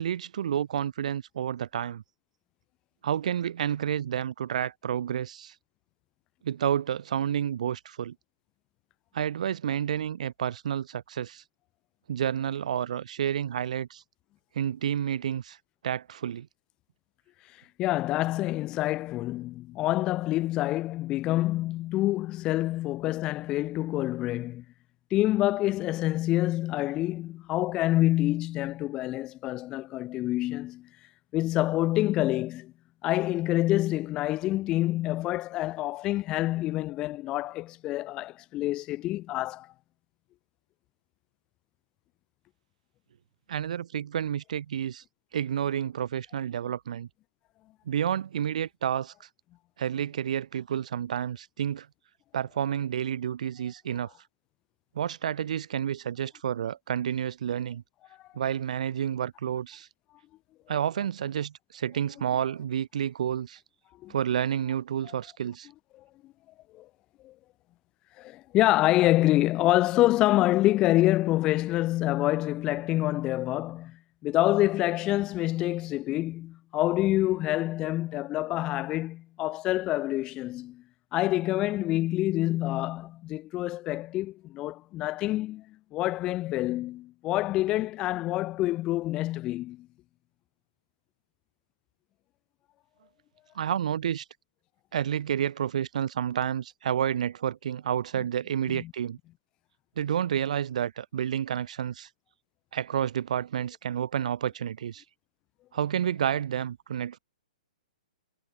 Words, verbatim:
leads to low confidence over the time. How can we encourage them to track progress without uh, sounding boastful? I advise maintaining a personal success journal or uh, sharing highlights in team meetings tactfully. Yeah, that's uh, insightful. On the flip side, become too self-focused and fail to collaborate. Teamwork is essential early. How can we teach them to balance personal contributions with supporting colleagues? I encourages recognizing team efforts and offering help even when not exp- uh, explicitly asked. Another frequent mistake is ignoring professional development. Beyond immediate tasks, early career people sometimes think performing daily duties is enough. What strategies can we suggest for uh, continuous learning while managing workloads? I often suggest setting small weekly goals for learning new tools or skills. Yeah, I agree. Also, some early career professionals avoid reflecting on their work. Without reflections, mistakes repeat. How do you help them develop a habit of self evaluations? I recommend weekly re- uh, retrospective note nothing what went well, what didn't, and what to improve next week. I have noticed early career professionals sometimes avoid networking outside their immediate team. They don't realize that building connections across departments can open opportunities. How can we guide them to network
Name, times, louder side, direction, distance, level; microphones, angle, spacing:
voice 1, 0.0-2.0 3.0-5.5 6.4-8.1 9.1-11.4 12.1-14.0 14.5-15.6 15.8-16.5 43.5-45.0 45.3-47.1 47.9-49.1 49.8-51.9 52.3-54.1 54.9-57.8 58.3-59.9 60.7-63.6 64.1-65.7 93.5-94.2 94.9-99.2 100.0-102.1 102.7-105.0 105.7-107.2, right 9 dB, 60° right, 4.6 m, -30 dB
voice 2, 17.8-24.6 25.1-30.9 31.3-32.7 33.0-39.7 64.0-64.1 66.7-66.9 67.2-67.3 68.2-80.8 81.1-89.9 98.7-98.9, left 16 dB, 20° left, 1.0 m, -27 dB
hypercardioid pair, 165°, 4 cm